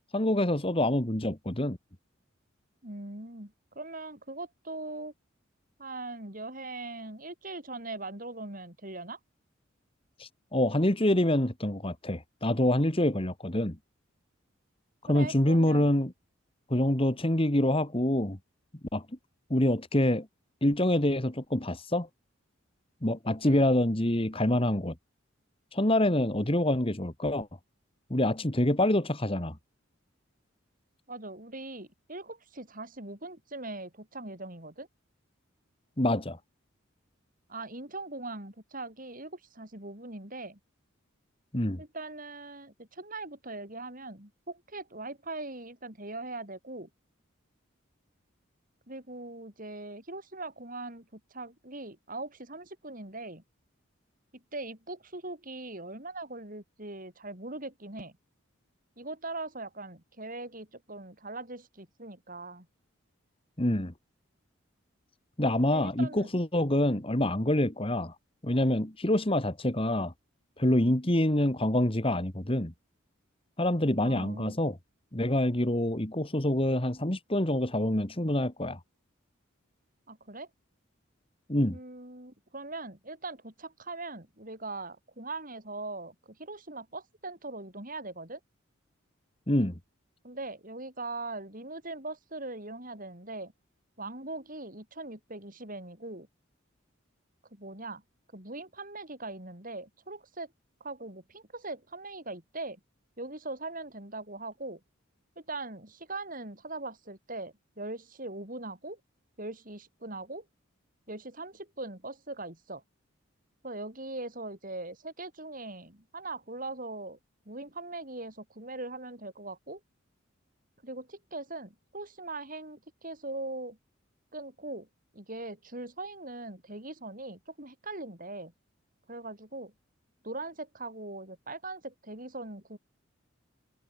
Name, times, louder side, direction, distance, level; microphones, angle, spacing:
voice 1, 0.1-1.8 10.2-13.8 15.1-16.1 16.7-18.4 18.9-19.0 19.5-20.3 20.6-22.1 23.0-24.9 25.7-27.5 28.1-29.6 36.0-36.4 41.5-41.8 63.6-63.9 65.4-68.1 68.4-70.1 70.6-72.7 73.6-74.8 75.1-78.8 81.5-81.8 89.5-89.8, left 1 dB, 25° left, 2.0 m, -26 dB
voice 2, 2.8-5.1 5.8-9.2 15.1-15.9 23.4-23.7 31.1-34.9 37.5-40.6 41.8-46.9 48.9-53.4 54.3-58.2 59.0-62.7 65.7-66.3 74.0-74.6 80.1-80.5 81.7-88.4 90.2-93.5 94.0-96.3 97.5-98.0 98.3-100.5 100.8-102.8 103.2-104.8 105.4-109.0 109.4-110.4 111.1-112.8 113.6-117.2 117.5-119.8 120.8-123.8 124.3-124.9 125.1-128.5 129.1-129.7 130.2-132.8, right 2 dB, 40° right, 7.2 m, -41 dB
head